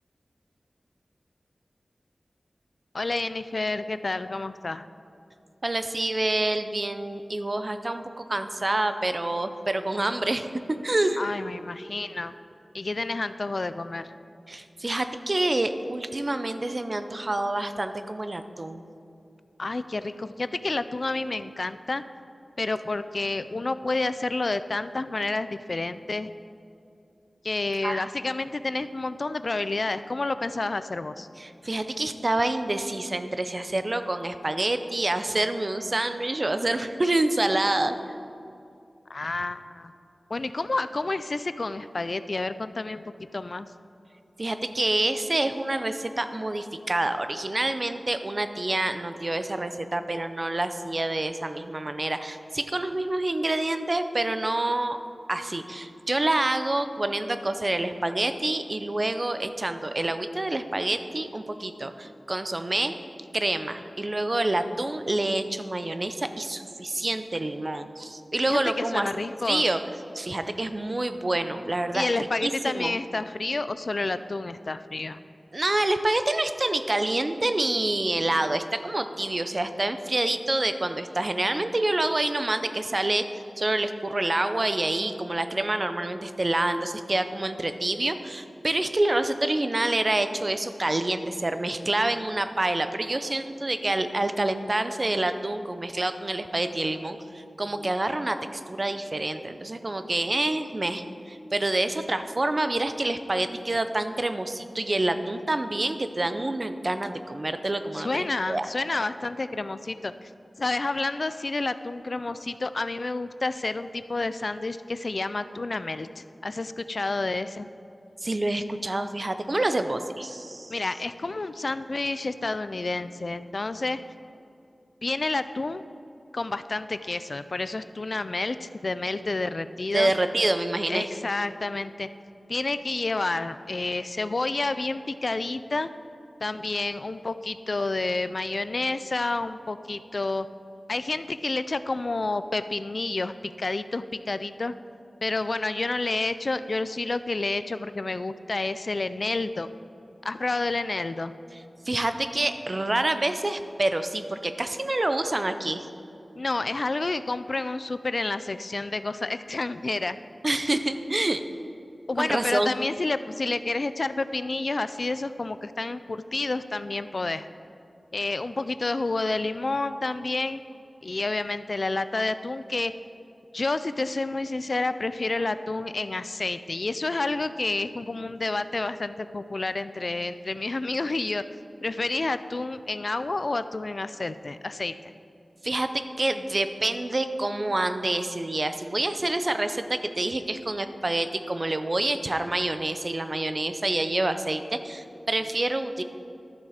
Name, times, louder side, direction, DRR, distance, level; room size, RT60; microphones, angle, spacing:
voice 1, 2.9-4.9 11.2-12.3 12.7-14.1 19.6-22.0 22.6-26.3 27.4-31.3 39.1-39.9 40.3-43.0 43.3-43.7 68.5-69.7 71.9-75.2 107.9-110.3 110.6-117.7 120.7-124.0 125.0-125.8 126.3-130.1 130.9-132.1 132.5-135.9 136.4-140.5 140.9-144.8 145.2-149.7 150.2-151.3 156.4-160.2 162.1-167.4 168.1-170.6 171.0-172.9 173.5-181.4 181.8-184.9, left 3 dB, 55° left, 12 dB, 0.3 m, -29 dB
voice 2, 5.6-10.5 10.8-11.2 14.5-18.8 27.8-28.1 31.4-38.2 44.4-55.0 55.3-63.0 63.3-69.1 69.5-69.8 70.1-73.0 75.5-83.3 83.6-108.7 118.2-120.7 129.9-131.1 151.9-155.9 160.4-161.4 162.2-162.7 185.6-196.0, right 2 dB, 40° right, 9 dB, 0.6 m, -27 dB
12.0 x 7.1 x 5.0 m, 2.6 s
wide cardioid pair, 75°, 0 cm